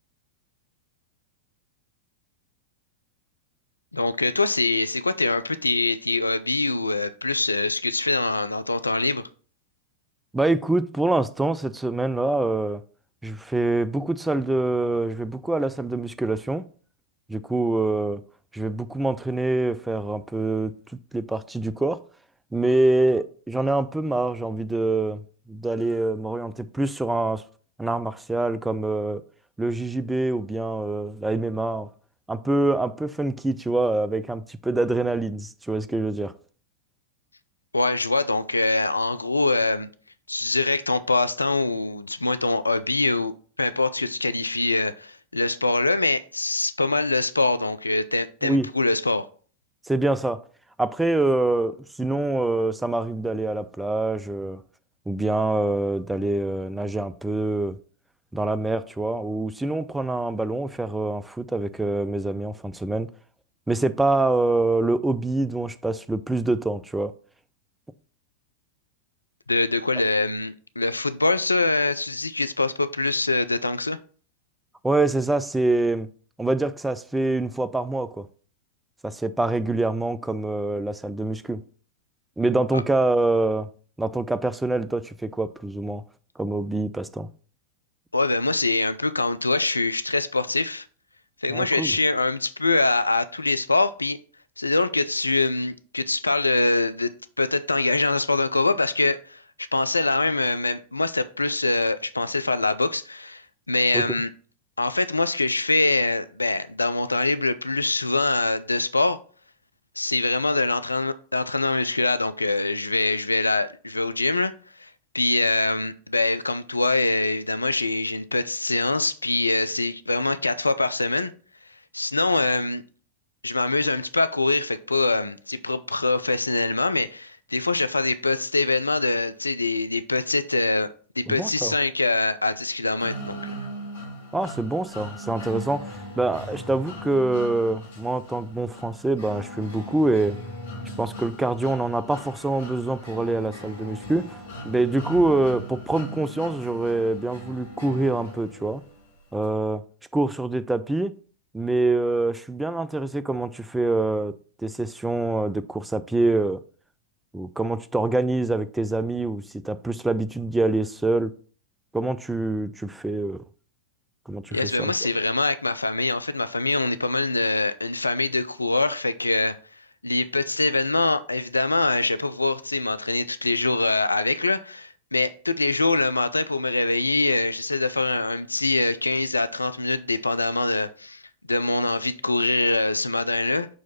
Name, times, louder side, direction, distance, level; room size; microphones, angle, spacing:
voice 1, 3.9-9.3 37.7-39.9 40.3-43.3 43.6-49.3 69.5-74.0 82.7-82.8 88.1-90.9 91.4-94.2 94.6-97.1 97.4-99.4 99.7-103.4 103.7-104.3 104.8-109.2 110.0-114.5 114.8-114.9 115.1-121.3 121.9-122.8 123.4-130.9 131.2-133.5 164.5-169.6 170.0-181.2 181.5-183.7, left 2 dB, 80° left, 0.3 m, -24 dB
voice 2, 10.3-12.8 13.2-16.6 17.3-18.2 18.5-20.7 21.1-22.0 22.5-25.2 25.5-27.4 27.8-29.2 29.6-31.9 32.3-36.3 48.4-48.7 49.9-50.4 50.8-54.6 55.1-57.8 58.3-63.1 63.7-67.1 74.8-76.1 76.4-78.3 79.0-81.6 82.4-83.7 84.0-86.0 86.4-87.3 91.5-91.9 103.9-104.1 131.3-131.7 134.3-140.4 141.0-144.4 144.6-148.8 149.3-149.8 150.1-151.1 151.5-154.3 154.6-156.6 157.3-161.3 161.9-163.4 164.3-164.9, right 2 dB, 5° right, 0.4 m, -25 dB
sound 1, 133.0-149.0, equal, 65° left, 1.9 m, -39 dB
6.3 x 3.1 x 5.5 m
figure-of-eight pair, 90°, 0 cm